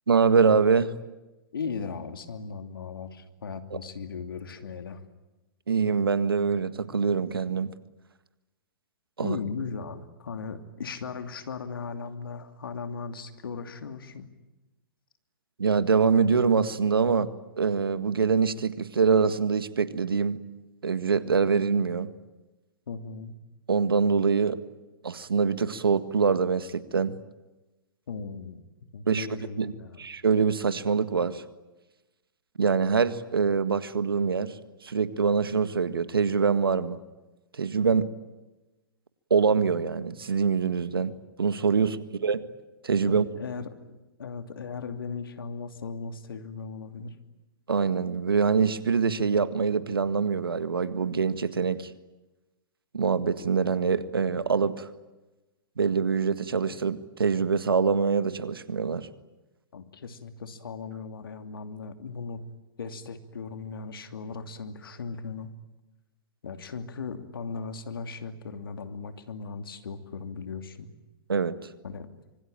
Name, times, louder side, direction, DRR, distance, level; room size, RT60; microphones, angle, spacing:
voice 1, 0.1-0.9 3.7-3.8 5.7-7.7 9.2-9.4 15.6-20.4 20.8-22.1 23.7-24.6 25.0-27.2 29.1-29.3 29.6-31.4 32.6-34.6 34.8-37.0 37.5-38.1 39.3-42.0 42.2-42.4 42.8-43.3 47.7-51.9 52.9-54.9 55.8-59.1 71.3-71.6, right 5 dB, 85° right, 12 dB, 1.7 m, -24 dB
voice 2, 1.5-5.0 9.2-14.3 22.9-23.4 28.1-28.6 28.9-30.1 41.8-42.0 43.1-43.8 44.2-47.2 59.7-62.4 62.8-65.5 66.4-70.9 71.8-72.1, left 5 dB, 75° left, 7 dB, 2.8 m, -37 dB
26.0 x 24.5 x 8.9 m, 1.1 s
hypercardioid pair, 120°, 12 cm